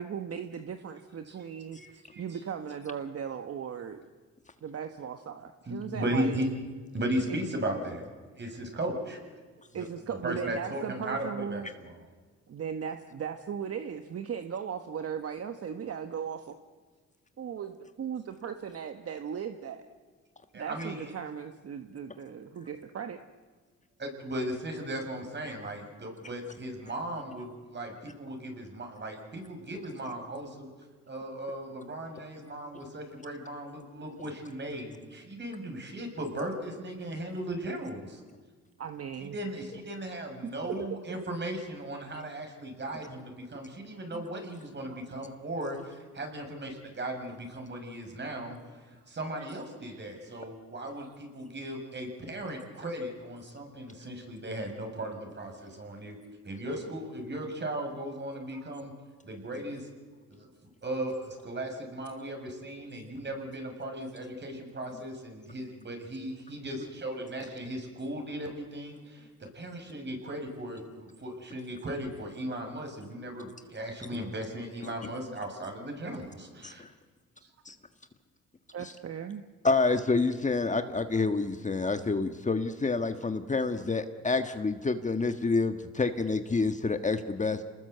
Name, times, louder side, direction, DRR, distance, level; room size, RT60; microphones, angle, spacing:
voice 1, 0.0-4.1 4.6-6.4 7.3-7.4 9.7-11.7 12.5-16.5 17.4-19.8 20.5-23.2 38.8-39.4 40.8-41.2 44.8-45.0 49.4-49.5 49.8-50.4 51.0-51.1 58.5-58.6 77.4-77.5 78.7-79.4 81.8-81.9, right 7 dB, 50° right, 7 dB, 1.5 m, -38 dB
voice 2, 1.7-2.2 5.6-6.5 6.9-8.0 8.3-9.2 9.7-11.6 20.5-21.1 24.0-30.7 31.1-38.2 39.3-48.6 49.1-56.2 56.4-58.9 59.2-59.9 60.3-60.5 60.8-76.8, right 1 dB, 35° right, 4 dB, 6.7 m, -37 dB
voice 3, 79.6-87.7, left 3 dB, 25° left, 8 dB, 1.5 m, -28 dB
28.0 x 20.0 x 8.1 m, 1.4 s
cardioid pair, 90°, 30 cm